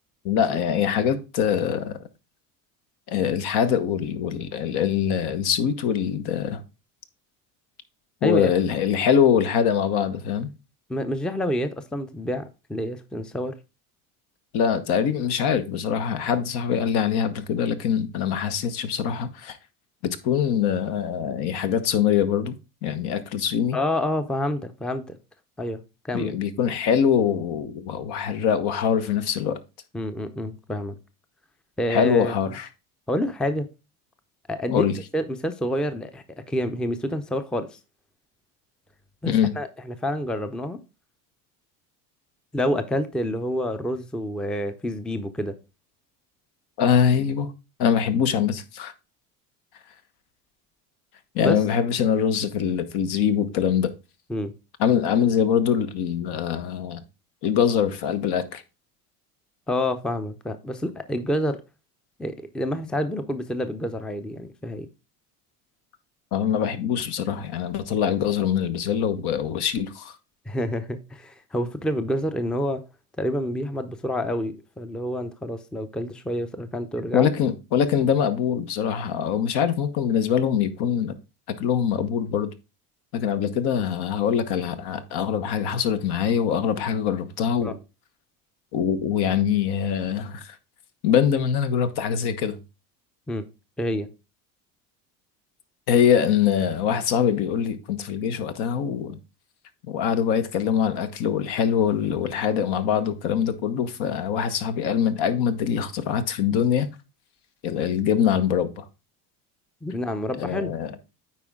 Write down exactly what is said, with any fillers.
لا يعني حاجات آه، آه، الحادق والسويت ايوه يعني. والحلو والحادق مع بعض، فاهم؟ م- مش دي حلويات اصلا بتتباع اللي هي سويت اند ساور؟ لا تقريبا مش عارف بصراحة، حد صاحبي قال لي عليها قبل كده لكن أنا ما حسيتش بصراحة. بتكون آه، هي حاجات صينية برضو، يعني أكل صيني. اه اه، فهمتك فهمتك، ايوه بي- كمل. بيكون حلو و- وحراق وحار في نفس الوقت. امم فاهمك. حلو أه وحار. هقول لك حاجه، قول اديك لي. مثال مثال صغير. لا، هي هي مش سويت اند ساور خالص، بس مم. احنا احنا فعلا جربناها. لو اكلت اللي هو الرز وفيه زبيب وكده. أيوه أنا ما بحبوش عامة. يعني ما بس بحبش أنا الرز في ال- في الزريب والكلام ده. مم. عامل عامل زي برضو ال- ال- آه، الجزر في قلب الأكل. اه فاهمك فاهم. بس لا الجزر، إيه، لما احنا ساعات بناكل بسله بالجزر عادي يعني، فهي. أنا ما بحبوش بصراحة، يعني أنا بطلع الجزر من البسلة وب- وبشيله. هو الفكره بالجزر ان هو تقريبا بيحمض بسرعه قوي، فاللي هو انت خلاص لو كلت شويه بس ركنت ورجعت. ولكن ولكن ده مقبول بصراحة، أو مش عارف ممكن بالنسبة لهم يكون أكلهم مقبول برضو. لكن قبل كده هقول لك على أغرب حاجة حصلت معايا وأغرب حاجة جربتها و... اه و... ويعني آه، بندم إن أنا جربت حاجة زي كده. امم ايه هي؟ هي إن واحد صاحبي بيقول لي كنت في الجيش وقتها و... وقعدوا بقى يتكلموا عن الأكل والحلو وال- والحادق مع بعض والكلام ده كله، فواحد صاحبي قال من أجمد الاختراعات في الدنيا الجبنة على المربى. جبنه على المربى حلو.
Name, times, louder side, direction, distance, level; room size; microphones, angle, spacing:
voice 1, 0.2-2.0 3.1-6.6 8.2-10.5 14.5-19.6 20.0-22.5 22.8-23.8 26.1-29.6 31.9-32.7 34.7-35.0 39.3-39.5 46.8-47.5 47.8-48.9 51.3-53.9 54.8-57.0 57.4-58.6 66.3-70.2 77.1-81.2 81.6-82.5 83.1-87.8 88.7-90.6 91.0-92.6 95.9-99.2 99.9-106.9 107.6-108.8 110.4-110.9, left 8 dB, 60° left, 1.2 m, -23 dB
voice 2, 10.9-13.5 23.7-25.2 25.6-26.4 29.9-31.0 31.8-32.3 33.1-33.7 34.5-37.8 39.2-40.8 42.5-45.6 51.4-51.6 54.3-54.5 59.7-61.6 62.2-64.9 70.5-72.8 73.2-77.3 87.6-87.7 93.3-93.4 93.8-94.1 109.8-110.7, left 1 dB, ahead, 0.6 m, -28 dB
9.0 x 4.3 x 3.7 m
supercardioid pair, 95°, 43 cm